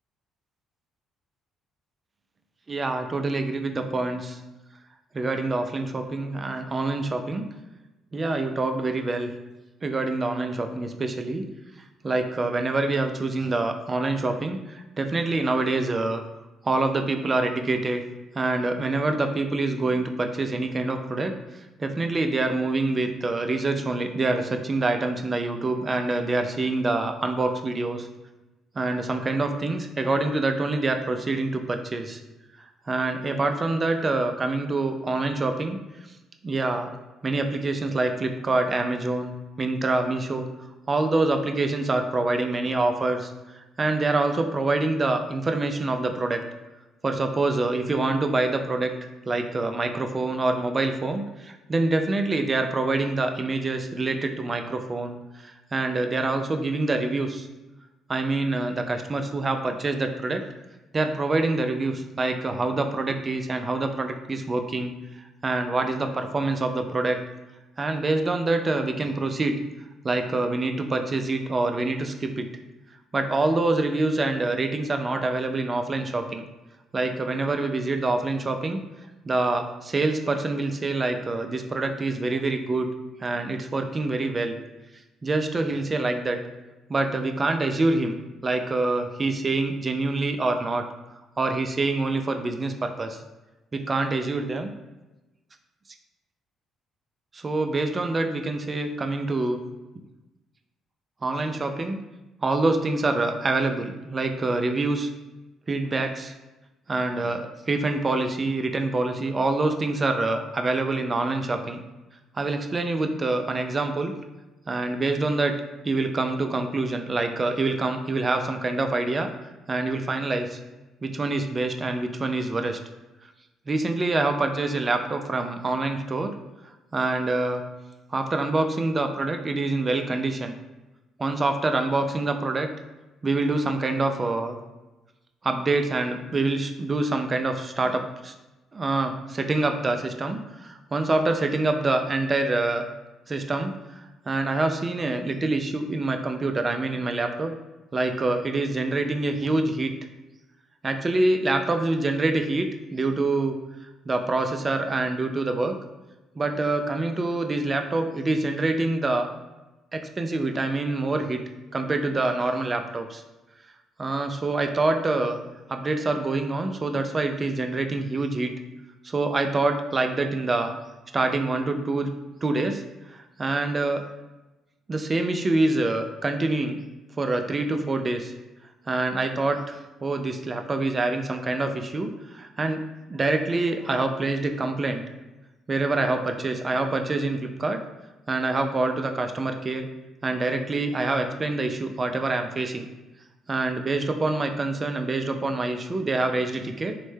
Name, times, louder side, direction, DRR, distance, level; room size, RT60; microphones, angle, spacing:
voice 1, 2.7-4.4 5.1-7.5 8.1-9.3 9.8-11.5 12.0-16.2 16.6-18.0 18.3-21.4 21.8-28.1 28.8-32.2 32.9-35.8 36.4-36.9 37.2-40.5 40.9-43.3 43.8-46.4 47.0-48.9 49.3-57.5 58.1-60.4 60.9-64.9 65.4-67.2 67.8-69.6 70.0-72.5 73.1-76.4 76.9-78.8 79.3-82.9 83.2-84.6 85.2-86.4 86.9-88.1 88.4-90.9 91.4-93.2 93.7-94.7 97.3-99.6 101.2-102.0 102.4-105.1 105.7-106.3 106.9-111.8 112.3-114.1 114.7-115.6 115.8-119.3 119.7-120.6 121.0-122.8 123.7-126.3 126.9-127.6 128.1-130.5 131.2-132.7 133.2-134.6 135.4-138.3 138.7-142.9 143.3-147.5 147.9-149.9 150.8-153.6 154.1-155.8 156.4-159.3 159.9-161.4 161.7-163.2 164.0-165.4 165.7-168.5 169.0-170.8 171.1-172.1 172.4-172.8 173.1-174.1 174.9-176.8 177.2-178.3 178.9-182.8 183.1-185.0 185.7-187.8 188.3-189.9 190.2-192.9 193.5-196.9, right 2 dB, 30° right, 5 dB, 0.3 m, -26 dB
3.1 x 2.1 x 3.2 m, 1.1 s
cardioid pair, 100°, 0 cm